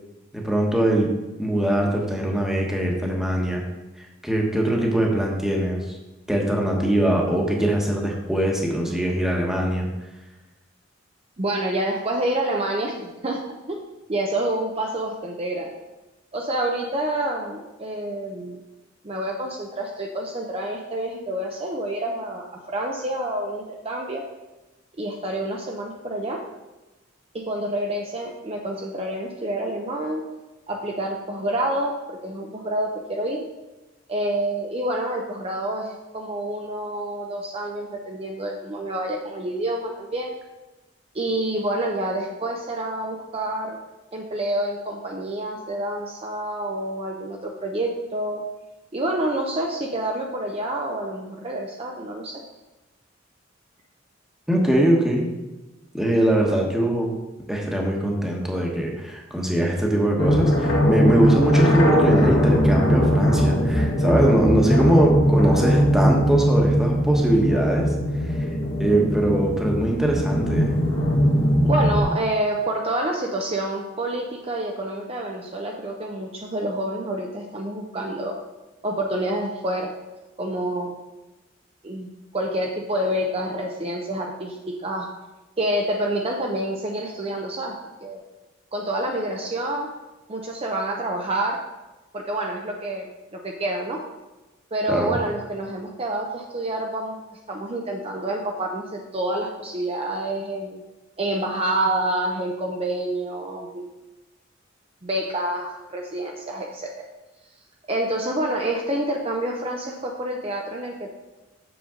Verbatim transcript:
De pronto el mudarte, obtener una beca, irte a Alemania. ¿Qué, qué otro tipo de plan tienes? ¿Qué alternativa o qué quieres hacer después si consigues ir a Alemania? Bueno, ya después de ir a Alemania, y eso es un paso bastante grande. O sea, ahorita eh, me voy a concentrar, estoy concentrada en este viaje que voy a hacer. Voy a ir a, a Francia a un intercambio y estaré unas semanas por allá. Y cuando regrese me concentraré en estudiar alemán, aplicar el posgrado, porque es un posgrado que quiero ir. Eh, y bueno, el posgrado es como uno o dos años dependiendo de cómo me vaya con el idioma también. Y bueno, ya después será buscar empleo en compañías de danza o algún otro proyecto. Y bueno, no sé si quedarme por allá o a lo mejor regresar, no lo sé. Ok, ok. Eh, la verdad, yo estaría muy contento de que consigas este tipo de cosas. Me, me gusta mucho esta oportunidad de intercambio a Francia. ¿Sabes? No, no sé cómo conoces tanto sobre estas posibilidades, eh, pero, pero es muy interesante. Bueno, eh, por toda la situación política y económica de Venezuela, creo que muchos de los jóvenes ahorita estamos buscando oportunidades de fuera, como mm, cualquier tipo de becas, residencias artísticas, que te permitan también seguir estudiando, ¿sabes? Porque con toda la migración, muchos se van a trabajar, porque bueno, es lo que, lo que queda, ¿no? Pero bueno, Claro. los que nos hemos quedado aquí a estudiar, vamos, estamos intentando empaparnos de todas las posibilidades en, en embajadas, en convenios, becas, residencias, etcétera. Entonces, bueno, este intercambio a Francia fue por el teatro en el que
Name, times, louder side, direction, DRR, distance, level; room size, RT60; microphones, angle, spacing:
voice 1, 0.3-1.1 1.4-3.6 4.0-6.0 6.3-9.9 54.5-55.3 55.9-57.1 57.5-67.9 68.3-68.5 68.8-70.7 94.9-95.2, right 1 dB, ahead, -1 dB, 1.2 m, -22 dB
voice 2, 11.4-13.4 13.7-13.8 14.1-15.8 16.3-18.6 19.0-22.4 22.7-24.2 25.0-26.4 27.3-30.2 30.7-33.4 34.1-40.3 41.1-43.8 44.1-48.4 48.9-52.4 71.6-78.3 78.8-79.9 80.4-81.0 81.8-85.1 85.6-87.8 88.0-88.2 88.7-89.9 90.3-91.6 92.1-93.1 93.4-94.0 94.7-97.2 97.5-100.8 101.2-103.8 105.0-106.9 107.9-111.1, right 1 dB, 30° right, 1 dB, 0.6 m, -28 dB
sound 1, 60.2-72.0, equal, 85° left, 1.9 m, -20 dB
7.8 x 6.7 x 3.8 m, 1.1 s
head